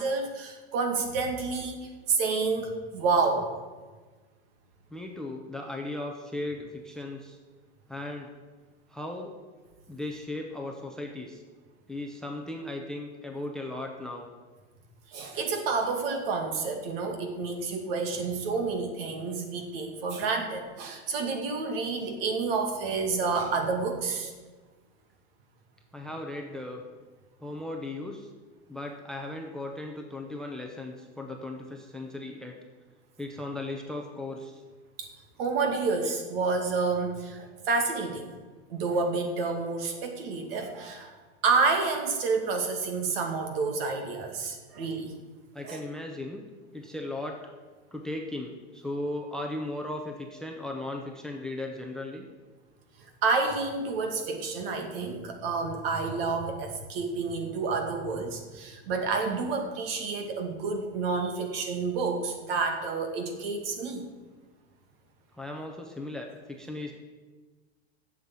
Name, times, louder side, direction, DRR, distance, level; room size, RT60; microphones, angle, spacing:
voice 1, 0.0-3.5 15.1-24.3 35.0-35.1 35.4-38.3 38.7-41.2 41.4-45.1 45.6-45.8 53.2-64.1, right 4 dB, 60° right, 4 dB, 2.4 m, -29 dB
voice 2, 4.9-7.4 7.9-8.3 8.9-9.3 9.9-11.4 11.9-14.3 25.9-26.8 27.4-28.3 28.7-32.6 33.2-34.6 45.5-46.4 46.7-47.5 47.9-52.2 65.4-66.9, left 2 dB, ahead, 2 dB, 0.7 m, -37 dB
9.7 x 7.4 x 9.0 m, 1.3 s
supercardioid pair, 155°, 33 cm